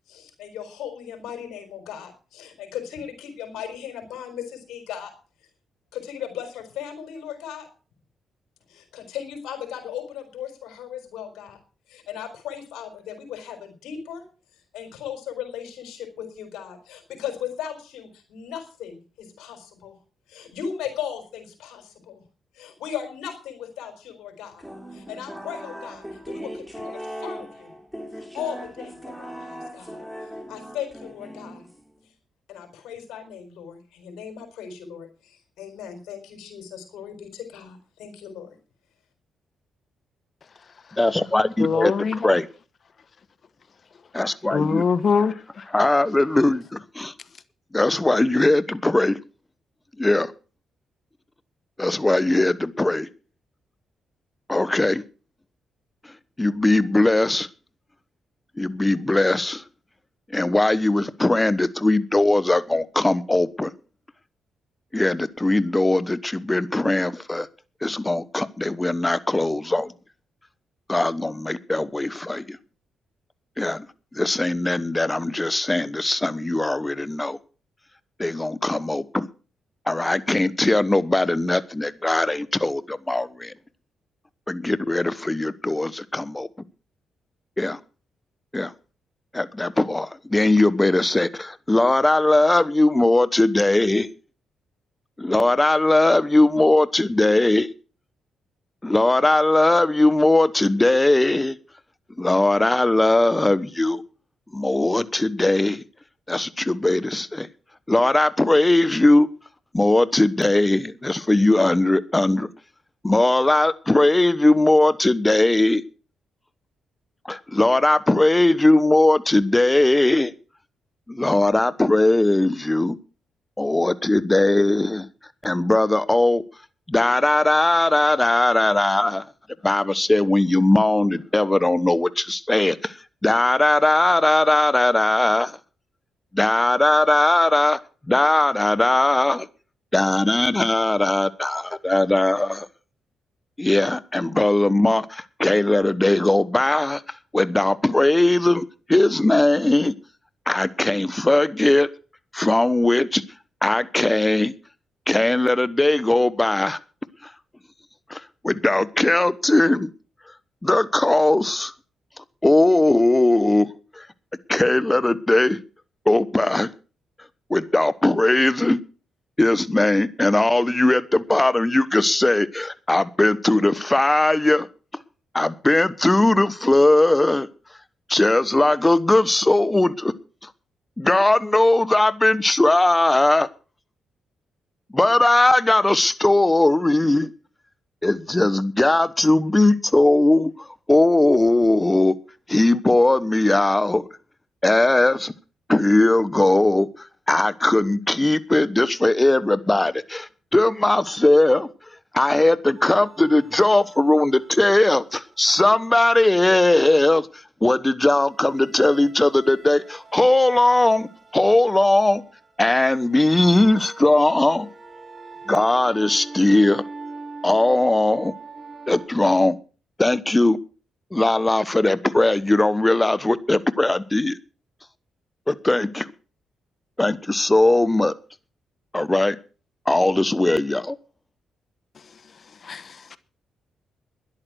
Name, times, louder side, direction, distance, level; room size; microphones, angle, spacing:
voice 1, 0.1-5.1 5.9-7.7 8.7-11.6 11.9-14.3 14.5-20.0 20.3-22.2 22.5-24.6 24.9-27.7 28.1-31.7 32.5-38.6, left 9 dB, 90° left, 4.3 m, -37 dB
sound 1, 24.6-32.0, equal, 5° right, 4.1 m, -38 dB
voice 2, 41.0-42.5 44.1-44.8 45.7-47.1 47.7-49.2 50.0-50.3 51.8-53.1 54.5-55.0 56.4-57.5 58.6-59.6 60.3-63.7 64.9-67.5 67.8-69.9 70.9-72.6 73.6-73.9 74.1-77.4 78.2-79.3 79.9-83.5 84.5-86.5 87.6-87.8 88.5-88.7 89.3-94.1 95.2-97.7 98.8-101.6 102.2-104.0 104.5-105.8 106.3-107.5 107.9-109.3 109.7-112.5 113.0-115.8 117.3-120.3 121.1-123.0 123.6-125.1 125.4-126.4 126.9-129.2 129.6-135.6 136.3-137.8 138.1-139.5 139.9-142.7 143.6-149.9 150.5-151.9 152.3-153.2 153.6-154.5 155.1-156.8 157.2-157.3 158.1-159.9 160.6-161.7 162.4-163.7 163.9-164.1 164.5-165.6 166.0-166.7 167.5-168.8 169.4-174.7 175.3-177.5 178.1-180.1 180.4-180.5 181.0-183.5 184.9-187.3 188.0-192.1 192.5-194.1 194.6-195.3 195.7-201.7 202.1-212.2 212.6-214.7 215.5-216.8 217.4-218.3 218.9-219.6 220.0-220.6 221.1-224.4 225.5-226.1 227.0-228.1 228.9-229.4 229.9-230.9, left 2 dB, 15° left, 1.1 m, -19 dB
voice 3, 41.6-42.2 44.5-45.7 232.6-233.2, left 5 dB, 50° left, 1.2 m, -23 dB
Violin After Effects, 202.8-206.4 208.3-219.1, right 3 dB, 30° right, 3.2 m, -43 dB
12.5 x 11.0 x 6.2 m
cardioid pair, 80°, 0 cm